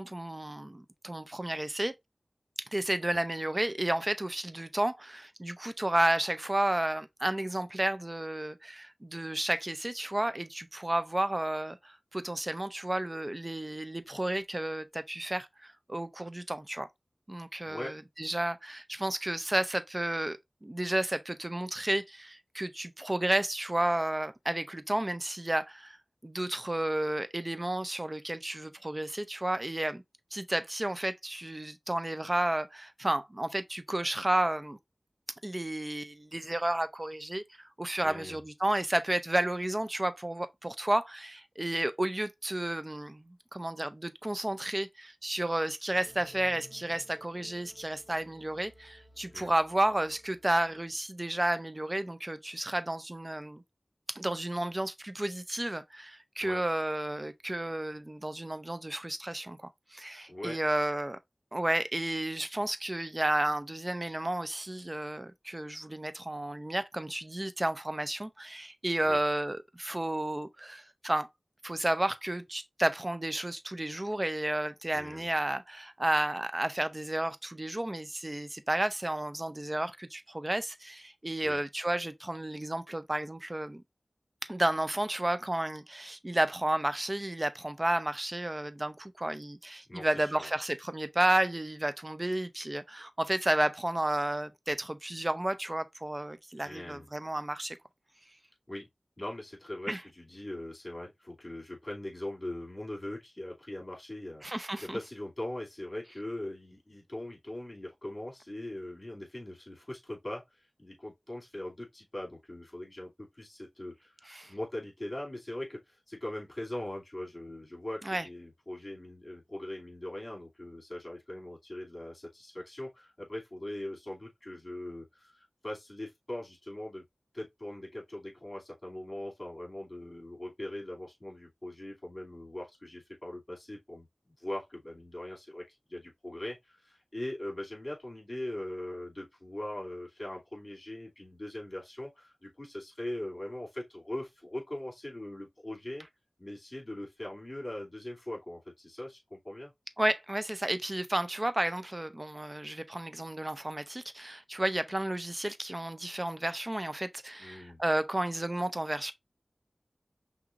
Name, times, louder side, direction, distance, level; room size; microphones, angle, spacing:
voice 1, 0.0-1.9 2.7-16.9 17.3-26.0 26.2-30.0 30.3-34.8 35.4-53.6 54.1-61.2 61.5-71.3 71.6-83.8 84.5-97.8 99.9-100.0 104.4-105.0 114.3-114.5 118.0-118.3 150.0-159.1, right 1 dB, 30° right, 0.5 m, -32 dB
voice 2, 38.0-38.4 49.3-49.5 56.4-56.6 60.3-60.6 69.0-69.2 74.9-75.3 81.4-81.6 89.9-90.5 96.6-97.1 98.7-98.9 99.2-104.4 104.8-127.0 127.3-134.1 134.4-146.1 146.4-149.7 157.4-157.8, left 1 dB, 35° left, 2.6 m, -41 dB
sound 1, 45.9-51.0, right 1 dB, 10° right, 2.1 m, -56 dB
5.8 x 2.6 x 2.5 m
wide cardioid pair, 50°, 0 cm